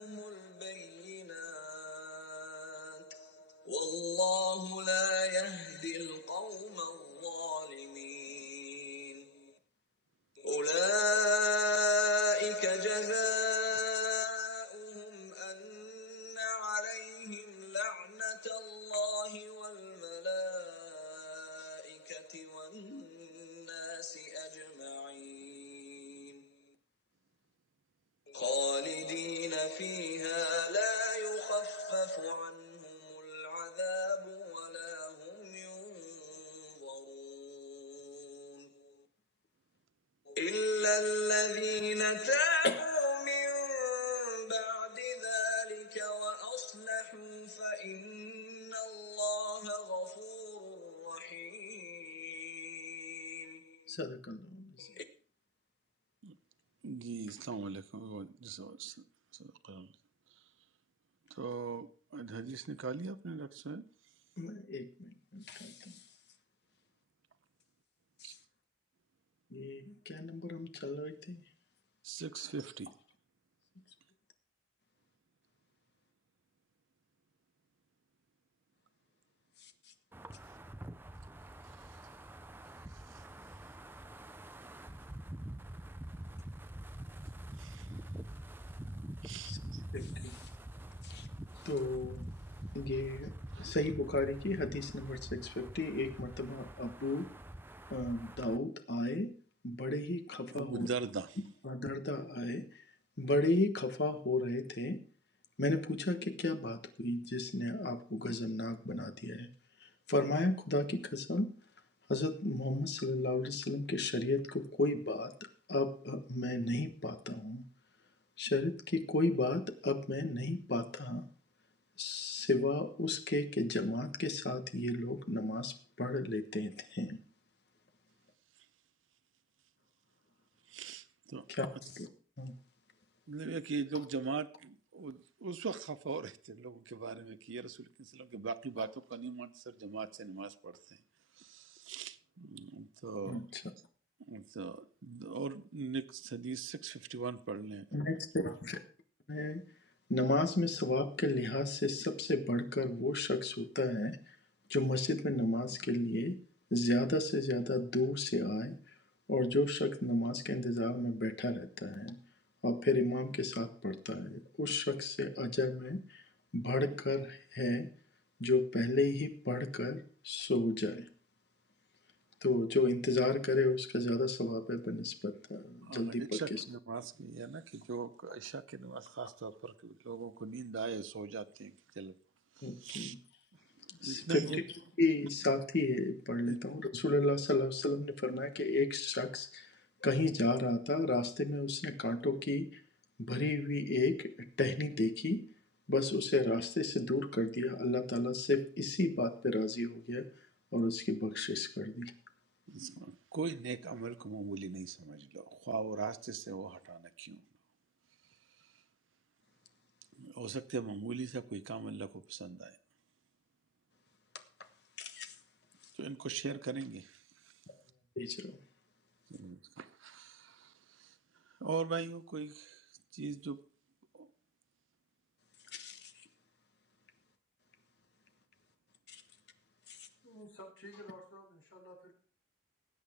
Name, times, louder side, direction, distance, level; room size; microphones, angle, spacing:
voice 1, 0.0-9.5 10.4-26.4 28.3-38.9 40.3-55.0 64.4-66.0 68.2-68.3 69.5-71.4 89.5-89.6 89.9-90.5 91.0-91.3 91.6-92.3 92.7-97.3 97.9-99.3 99.6-100.9 101.6-102.7 103.2-105.0 105.6-109.5 109.8-111.5 112.1-115.3 115.7-117.6 118.4-121.2 122.0-127.2 131.5-132.1 132.4-132.5 143.3-143.6 147.9-148.8 149.3-149.6 150.1-154.2 154.7-156.4 156.7-158.8 159.3-162.2 162.6-166.2 166.5-167.9 168.4-171.1 172.4-176.4 182.6-183.2 183.9-184.6 185.0-189.7 190.0-192.8 193.2-195.4 195.9-200.3 200.7-202.1 215.0-215.3 218.2-218.6 225.7-226.1 229.1-229.2 229.9-230.0, left 2 dB, 55° left, 1.2 m, -34 dB
voice 2, 56.8-59.0 59.3-59.9 61.3-63.8 68.2-68.3 72.0-72.9 81.9-82.0 83.1-83.2 87.6-87.9 89.2-89.8 93.5-93.7 100.5-101.4 130.7-131.5 133.3-141.0 141.4-143.4 144.2-147.8 175.8-182.1 182.6-183.1 184.0-184.6 186.5-186.6 202.7-207.4 210.2-212.8 215.9-217.2 219.3-221.1 221.6-222.9 223.1-223.6 224.1-224.3, right 4 dB, 80° right, 0.6 m, -41 dB
Wind, 80.1-98.6, right 1 dB, 10° right, 0.5 m, -46 dB
voice 3, 230.2-232.1, equal, 70° left, 6.5 m, -52 dB
19.5 x 8.5 x 3.6 m
head